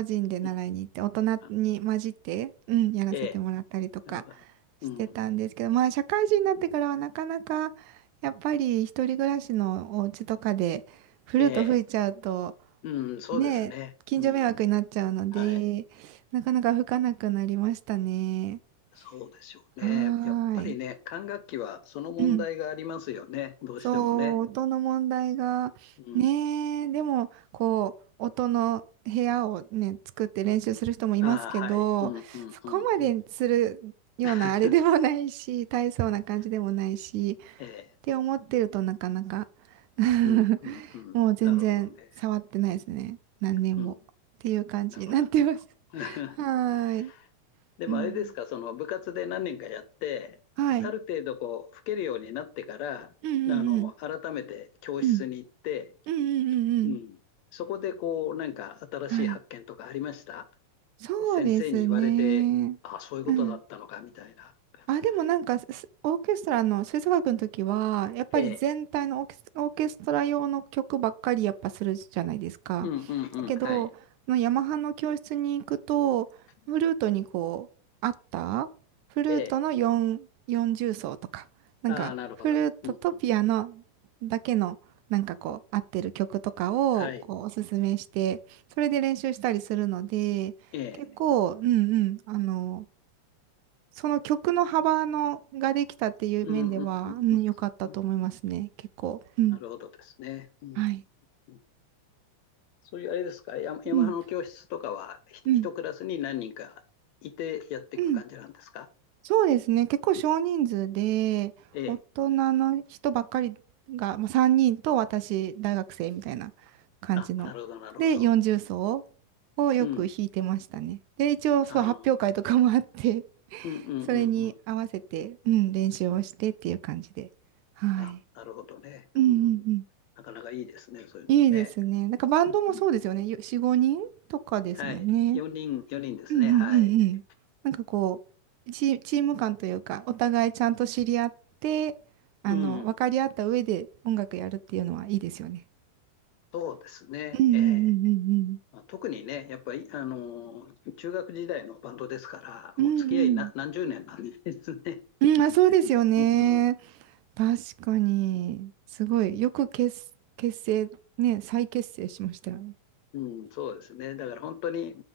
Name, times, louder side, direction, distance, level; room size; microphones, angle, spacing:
voice 1, 0.0-4.2 5.0-7.7 8.2-10.8 11.3-12.5 13.3-13.7 14.1-18.6 19.8-20.8 22.2-22.5 23.8-25.7 26.1-27.3 27.5-27.9 28.2-32.1 32.7-33.9 34.2-37.5 38.1-39.4 40.0-40.9 41.1-41.9 42.2-43.9 44.4-45.6 46.0-47.1 47.9-48.2 50.6-50.9 53.2-53.9 55.0-55.2 56.1-57.0 59.1-59.4 61.0-62.8 63.3-63.6 64.9-69.3 69.6-72.9 73.5-73.9 74.3-76.3 76.7-77.7 78.0-78.7 79.2-81.4 81.8-82.1 82.4-82.7 83.0-83.8 84.2-84.8 85.1-88.4 88.8-90.5 91.2-92.9 94.0-98.7 99.0-99.6 100.8-101.0 103.9-104.1 105.5-105.7 108.0-108.2 109.3-111.5 111.9-113.6 113.9-116.5 117.0-117.5 118.0-119.0 119.6-123.2 123.5-123.7 124.1-127.3 127.8-128.2 129.2-129.8 131.3-135.4 136.3-137.2 137.6-138.2 138.7-141.3 141.6-141.9 142.4-145.6 147.3-148.6 152.8-153.5 155.2-156.8 157.4-158.7 159.0-159.9 160.4-160.9 161.2-162.7, right 12 dB, 80° right, 2.1 m, -26 dB
voice 2, 4.1-4.4 4.8-5.2 11.4-11.8 12.8-14.6 15.3-15.6 18.9-24.4 26.0-26.4 31.2-33.1 34.2-34.7 37.6-37.9 40.2-41.2 41.4-42.1 43.8-44.0 44.9-45.2 45.9-46.4 46.7-47.3 47.8-50.4 50.8-53.1 53.5-55.9 56.8-57.2 57.5-60.5 61.3-62.5 62.8-64.5 64.8-64.9 68.3-68.6 72.8-73.9 79.3-79.5 81.9-83.0 86.9-87.2 90.7-91.0 96.4-97.4 97.8-98.0 99.5-100.8 101.5-101.6 102.9-106.8 107.2-108.9 111.7-112.0 117.1-118.3 119.8-120.1 121.7-122.0 123.6-124.6 128.0-129.5 130.2-131.7 132.7-132.8 134.8-135.1 135.3-136.9 142.5-142.9 146.5-147.8 148.7-155.0 156.2-156.7 159.3-159.4 163.1-165.0, left 10 dB, 75° left, 1.9 m, -36 dB
8.0 x 5.7 x 6.9 m
omnidirectional pair, 3.4 m